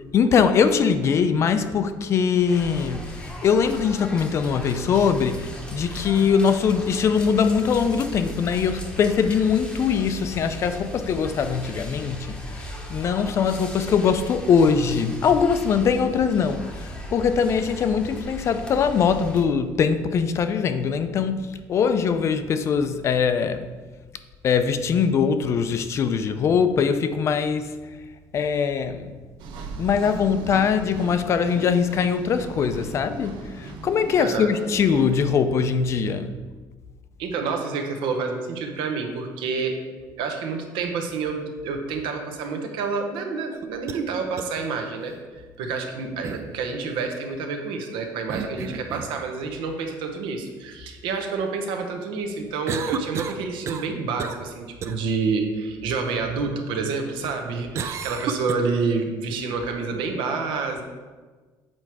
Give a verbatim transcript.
Então, eu te liguei, mas porque eu lembro que a gente tá comentando uma vez sobre de que o nosso estilo muda muito ao longo do tempo, né? E eu percebi muito isso, assim, acho que as roupas que eu gostava antigamente não são as roupas que eu gosto hoje. Algumas se mantêm, outras não. Porque também a gente é muito influenciado pela moda do tempo que a gente tá vivendo, né? Então, hoje eu vejo pessoas é, é, vestindo outros estilos de roupa e eu fico mais... É, mais à vontade, com mais coragem de arriscar em outras coisas, sabe? Como é que é o seu estilo de roupa hoje em dia? Então, nossa, isso que você falou faz muito sentido pra mim, porque eu acho que há muito tempo, assim, eu, eu tentava passar muito aquela... Não, não, não, nem tentava passar a imagem, né? Porque eu acho que o que a gente veste tem muito a ver com isso, né? Com a imagem que a gente quer passar, mas a gente não pensa tanto nisso. E eu acho que eu não pensava tanto nisso, então eu tinha muito aquele estilo bem básico, assim, tipo de jovem adulto, por exemplo, sabe? Aquela pessoa ali vestindo uma camisa bem básica,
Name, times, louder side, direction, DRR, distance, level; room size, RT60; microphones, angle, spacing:
voice 1, 0.1-23.7 24.4-27.7 28.3-29.1 29.8-36.4, left 6 dB, 35° left, 10 dB, 0.4 m, -22 dB
sound 1, 2.5-19.4, left 1 dB, 10° left, 0.8 m, -37 dB
sound 2, 29.4-35.3, right 3 dB, 70° right, 0.8 m, -38 dB
voice 2, 34.2-34.5 37.2-39.8 40.2-41.4 41.6-45.1 45.6-60.8, right 4 dB, 85° right, 4 dB, 1.1 m, -28 dB
sound 3, 43.5-44.0 44.4-44.5 46.2-46.5 48.3-49.2 52.7-53.9 54.2-54.5 54.8-55.0 57.8-58.5, right 6 dB, 35° right, 0.4 m, -31 dB
7.7 x 4.6 x 4.6 m, 1.4 s
cardioid pair, 165°, 8 cm